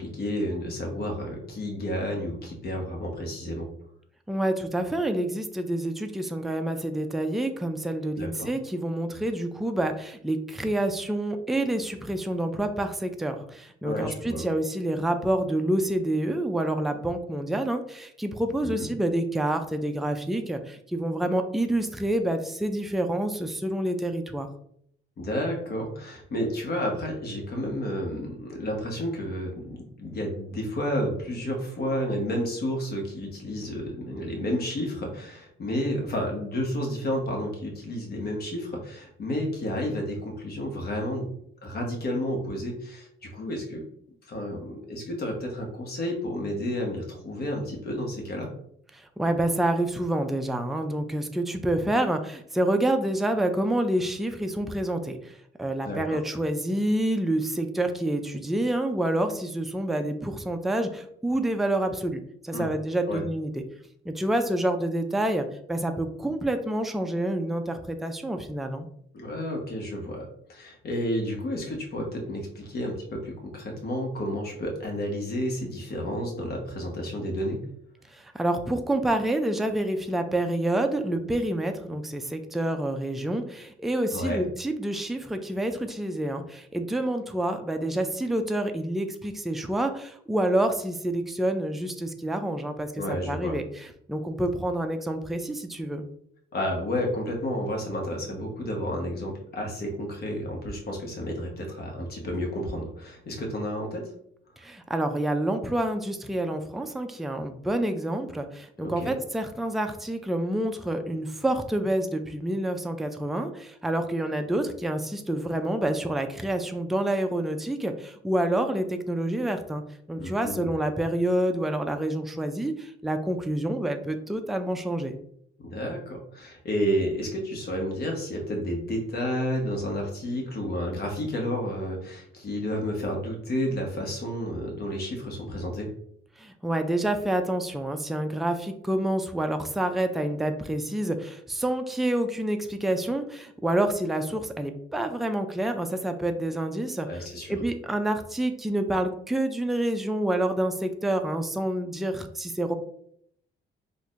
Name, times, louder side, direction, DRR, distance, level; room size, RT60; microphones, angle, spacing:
voice 1, 0.0-3.7 8.2-8.5 13.8-14.4 18.6-18.9 25.2-41.3 41.6-43.8 44.3-48.5 55.8-56.2 62.5-62.7 63.1-63.2 69.1-77.6 84.1-84.4 92.9-93.5 96.5-104.1 108.8-109.1 120.2-120.7 125.6-135.9 147.0-147.5, equal, 50° left, 1 dB, 1.1 m, -31 dB
voice 2, 4.3-24.5 48.9-55.3 55.6-63.6 64.1-68.9 78.1-93.7 94.1-96.1 104.6-119.8 120.1-125.2 136.4-152.7, right 1 dB, ahead, 6 dB, 0.4 m, -28 dB
4.3 x 2.5 x 2.5 m, 0.67 s
cardioid pair, 90°, 20 cm